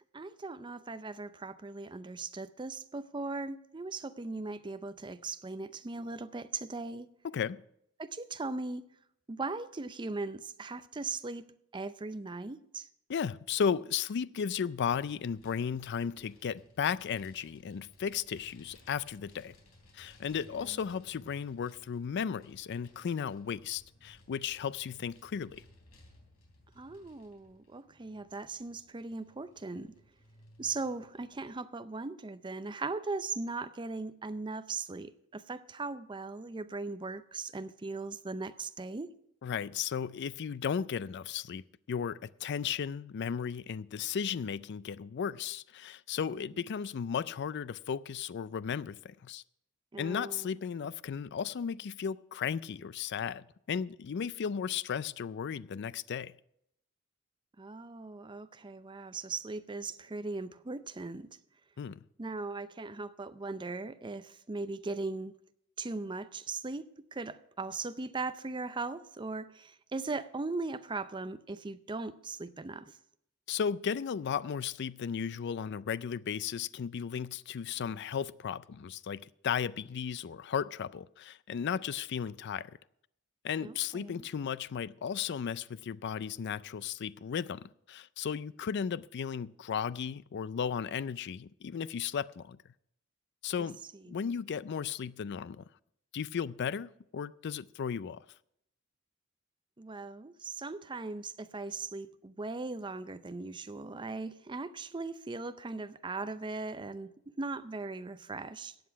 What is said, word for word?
I don't know if I've ever properly understood this before. I was hoping you might be able to explain it to me a little bit today. Okay. Could you tell me, why do humans have to sleep every night? Yeah. So sleep gives your body and brain time to get back energy and fix tissues after the day. And it also helps your brain work through memories and clean out waste, which helps you think clearly. Oh, okay, yeah, that seems pretty important. So I can't help but wonder then, how does not getting enough sleep affect how well your brain works and feels the next day? Right. So if you don't get enough sleep, your attention, memory, and decision making get worse. So it becomes much harder to focus or remember things. And not Oh, sleeping enough can also make you feel cranky or sad, and you may feel more stressed or worried the next day. oh, okay, wow. So sleep is pretty important. Hmm. Now, I can't help but wonder if maybe getting too much sleep could also be bad for your health, or is it only a problem if you don't sleep enough? So, getting a lot more sleep than usual on a regular basis can be linked to some health problems like diabetes or heart trouble, and not just feeling tired. And sleeping Okay. too much might also mess with your body's natural sleep rhythm, so you could end up feeling groggy or low on energy even if you slept longer. I So, see. when you get more sleep than normal, do you feel better or does it throw you off? Well, sometimes if I sleep way longer than usual, I actually feel kind of out of it and not very refreshed.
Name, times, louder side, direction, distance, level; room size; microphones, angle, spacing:
voice 1, 0.0-7.1 8.0-8.8 9.3-11.4 11.7-12.9 20.6-20.8 26.8-29.9 30.6-39.1 49.9-50.6 57.6-61.4 62.2-65.3 65.8-73.0 83.6-84.3 93.6-93.7 94.0-94.2 99.8-108.7, right 3 dB, 20° right, 0.5 m, -39 dB
voice 2, 13.1-19.6 19.9-25.6 39.4-41.6 41.9-49.4 50.0-56.3 61.8-62.0 73.5-82.8 83.4-92.6 93.4-93.8 94.1-95.7 96.1-98.2, left 7 dB, 55° left, 0.4 m, -35 dB
Vehicle, 14.7-31.6, left 1 dB, 80° left, 3.7 m, -61 dB
15.0 x 8.4 x 5.7 m
head